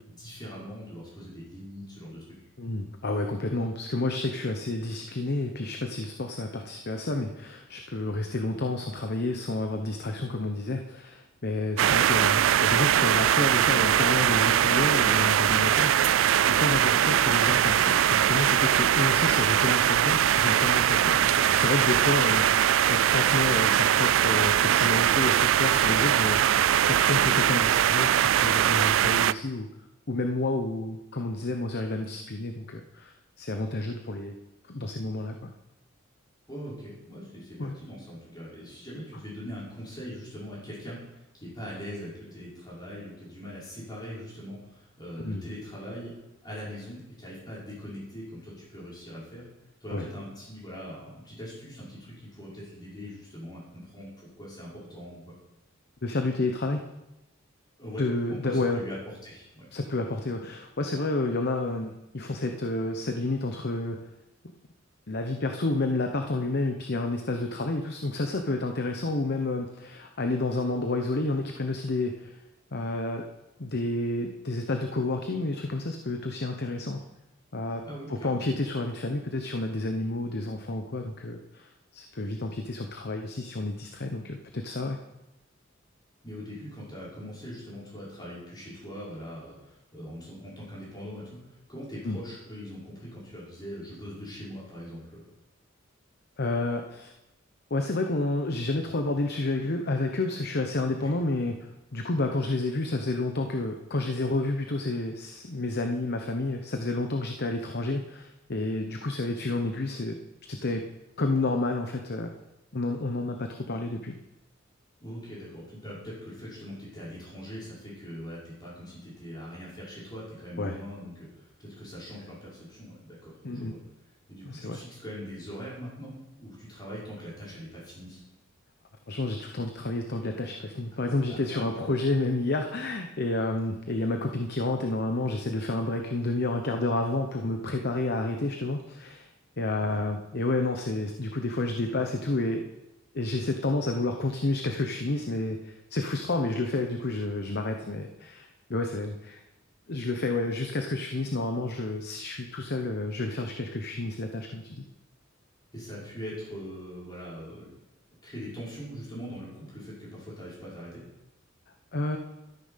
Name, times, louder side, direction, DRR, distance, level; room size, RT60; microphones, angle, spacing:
voice 1, 0.1-2.2 21.1-21.8 36.5-46.1 46.4-49.4 49.8-55.3 57.8-59.0 59.2-59.7 77.8-78.4 86.2-95.3 101.0-101.1 115.0-123.8 124.3-126.1 126.4-128.2 131.1-131.6 139.8-140.0 155.7-157.7 158.2-161.0, equal, 20° left, -7 dB, 5.9 m, -41 dB
voice 2, 2.6-21.2 21.5-29.7 30.1-34.3 34.7-35.5 37.6-37.8 45.2-45.4 49.9-50.0 56.0-56.8 58.0-58.8 59.7-64.0 65.1-72.4 72.7-73.2 73.6-77.0 77.5-77.8 78.1-85.0 92.0-92.2 96.4-97.1 97.7-110.9 111.2-112.3 112.7-114.1 120.6-120.8 123.4-123.7 124.4-124.8 129.1-139.3 139.6-142.7 143.1-149.4 149.9-154.8 161.9-162.2, left 2 dB, 55° left, 5 dB, 0.9 m, -30 dB
sound 1, 11.8-29.3, right 10 dB, 70° right, 0.3 m, -22 dB
13.0 x 10.0 x 5.8 m, 0.93 s
head